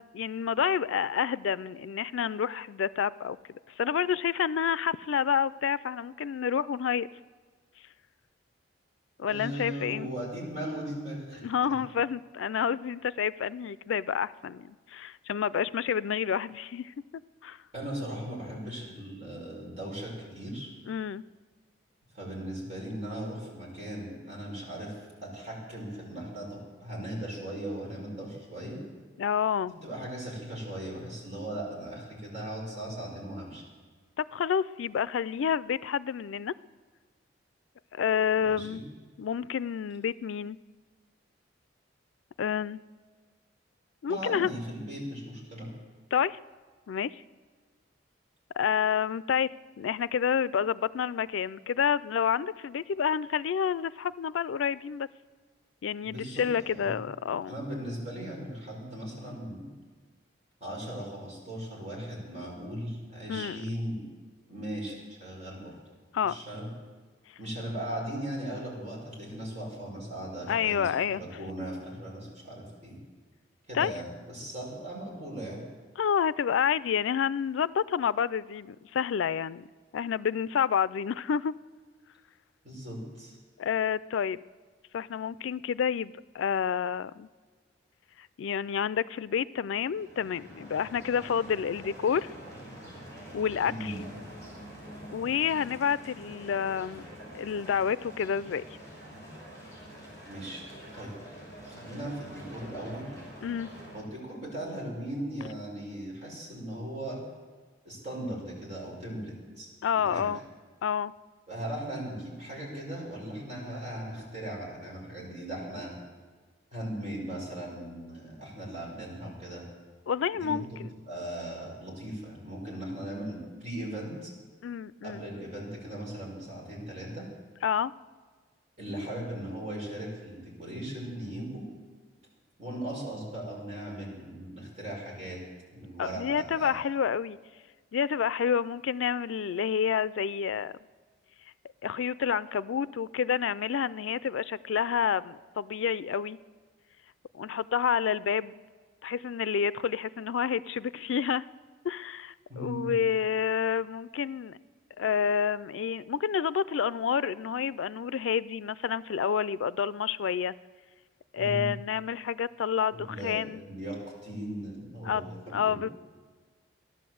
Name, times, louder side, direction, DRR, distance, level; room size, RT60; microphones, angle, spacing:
voice 1, 0.0-7.1 9.2-10.1 11.4-16.9 17.4-17.6 20.9-21.2 29.2-29.7 34.2-36.5 37.9-38.8 39.2-40.6 42.4-42.8 44.0-44.5 46.1-46.4 46.9-47.1 48.6-49.5 49.8-55.1 55.8-57.5 63.3-63.6 66.1-66.3 70.5-71.2 73.7-73.9 76.0-79.7 79.9-81.5 83.6-84.4 84.9-87.3 88.4-92.3 93.3-93.9 95.1-97.1 97.3-98.6 103.4-103.7 109.8-110.4 110.8-111.1 120.1-120.7 124.6-125.2 127.6-127.9 129.0-129.1 136.0-137.4 137.9-140.7 141.8-146.4 147.3-148.5 149.0-151.4 151.8-154.6 155.0-160.5 161.3-163.6 165.0-165.2 165.5-165.9, left 7 dB, 90° left, 18 dB, 0.4 m, -29 dB
voice 2, 9.3-11.4 17.7-20.7 22.1-28.8 29.8-33.6 38.3-38.8 44.1-45.7 56.0-57.0 57.4-59.7 60.6-64.1 64.5-65.8 66.2-66.7 67.4-73.0 73.7-75.6 82.6-83.4 93.6-94.1 100.3-100.6 100.9-101.2 101.6-103.1 103.9-107.2 107.8-110.3 111.5-116.0 116.7-119.6 120.3-120.8 121.1-124.3 125.0-127.3 128.8-131.7 132.6-135.4 135.7-136.7 152.5-152.9 161.4-161.7 162.9-165.9, right 1 dB, 35° right, -3 dB, 5.4 m, -38 dB
sound 1, 89.8-104.0, equal, 15° left, 5.8 m, -46 dB
16.0 x 11.0 x 7.7 m, 1.5 s
head